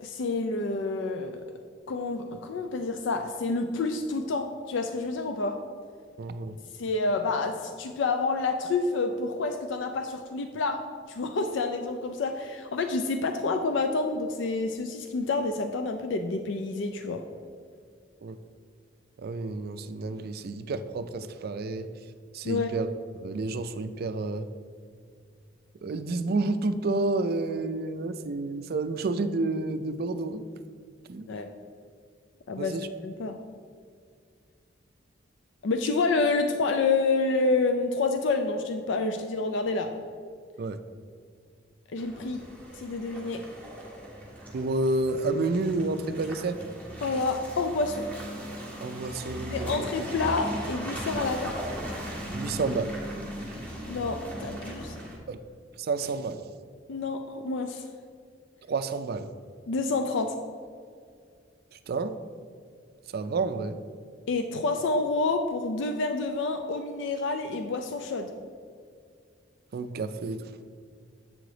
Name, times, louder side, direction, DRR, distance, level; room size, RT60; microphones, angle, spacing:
voice 1, 0.0-1.5 1.9-5.6 6.8-10.8 11.1-17.2 22.4-22.7 31.3-31.5 32.5-32.7 33.0-33.4 35.6-39.9 41.9-42.4 42.7-43.4 47.0-48.1 49.5-51.5 53.9-55.0 56.9-57.8 59.7-60.3 64.3-68.3, left 3 dB, 70° left, 6 dB, 0.4 m, -28 dB
voice 2, 6.2-6.6 18.2-18.4 19.2-21.9 22.3-22.9 23.2-24.5 25.8-30.5 31.1-31.3 32.6-32.9 40.6-40.8 44.5-46.6 48.8-49.9 52.3-52.9 55.3-55.4 55.8-56.4 58.7-59.3 61.7-62.2 63.1-63.8 69.7-70.6, right 3 dB, 55° right, 10 dB, 0.4 m, -30 dB
Car passing by / Engine, 42.0-55.2, equal, 10° left, 1.4 m, -38 dB
7.7 x 4.8 x 3.9 m, 2.2 s
head